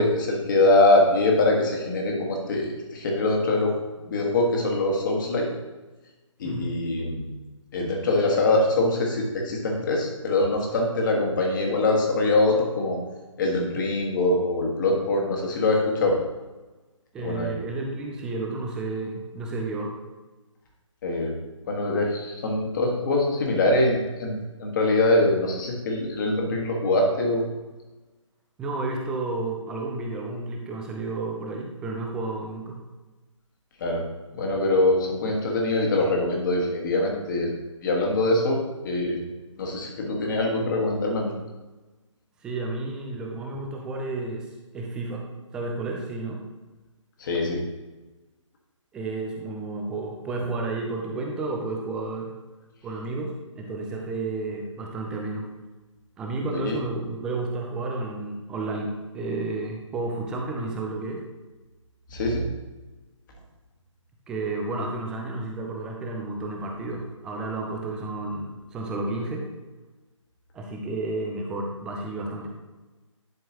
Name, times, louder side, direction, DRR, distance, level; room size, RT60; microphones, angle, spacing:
voice 1, 0.0-3.7 4.1-5.5 6.4-7.3 7.7-13.0 13.4-16.2 17.2-17.5 21.0-21.3 21.7-27.5 33.8-34.0 34.3-37.5 37.8-39.2 39.6-41.3 47.2-47.6 56.5-56.8 62.1-62.4, left 2 dB, 35° left, 0 dB, 1.6 m, -23 dB
voice 2, 6.4-6.8 17.1-19.9 28.6-32.8 42.4-44.5 44.7-45.2 45.5-46.4 48.9-52.3 52.8-55.5 56.2-61.2 64.3-69.5 70.5-72.5, right 2 dB, 5° right, 0 dB, 0.4 m, -31 dB
10.5 x 4.5 x 2.9 m, 1.2 s
figure-of-eight pair, 145°, 17 cm